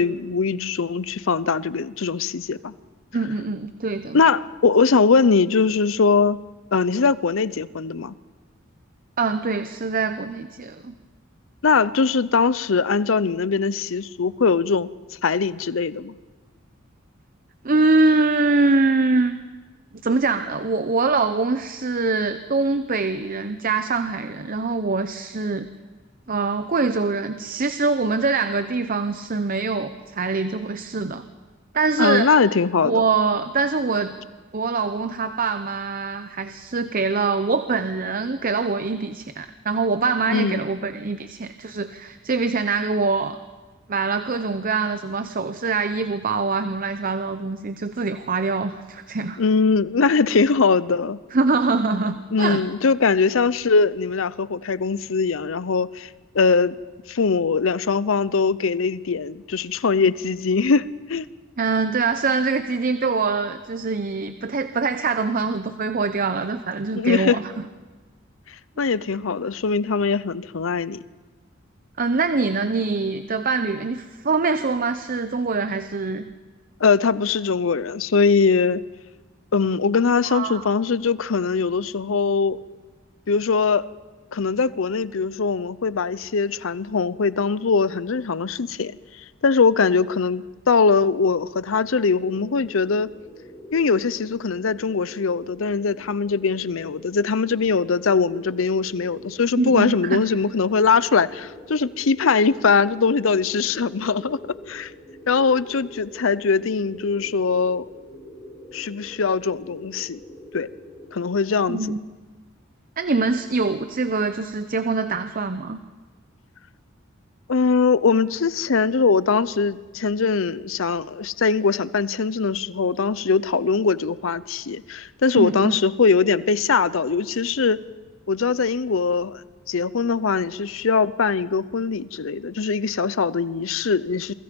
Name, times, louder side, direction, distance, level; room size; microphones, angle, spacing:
voice 1, 0.0-2.7 4.1-6.4 6.7-8.1 11.6-14.9 15.2-16.2 32.0-33.0 40.3-40.6 49.4-51.2 52.3-56.1 56.3-56.8 57.1-61.3 66.9-67.4 68.8-71.0 76.8-78.8 79.5-82.6 83.3-83.9 84.3-89.0 89.4-93.1 93.7-104.4 104.7-104.9 105.3-107.9 108.7-110.2 110.5-110.7 111.1-111.8 117.5-127.8 128.3-134.3, left 5 dB, 75° left, 0.6 m, -21 dB
voice 2, 3.1-4.2 9.2-10.9 17.6-19.4 20.0-25.7 26.3-31.2 31.7-32.3 32.8-34.1 34.5-43.4 43.9-49.4 51.3-52.6 61.6-67.5 72.0-76.3 80.3-80.7 99.6-100.2 111.7-112.0 113.0-115.8 125.4-125.8, right 4 dB, 45° right, 0.8 m, -23 dB
sound 1, 92.2-111.2, equal, 15° left, 6.2 m, -44 dB
28.0 x 24.0 x 5.3 m
head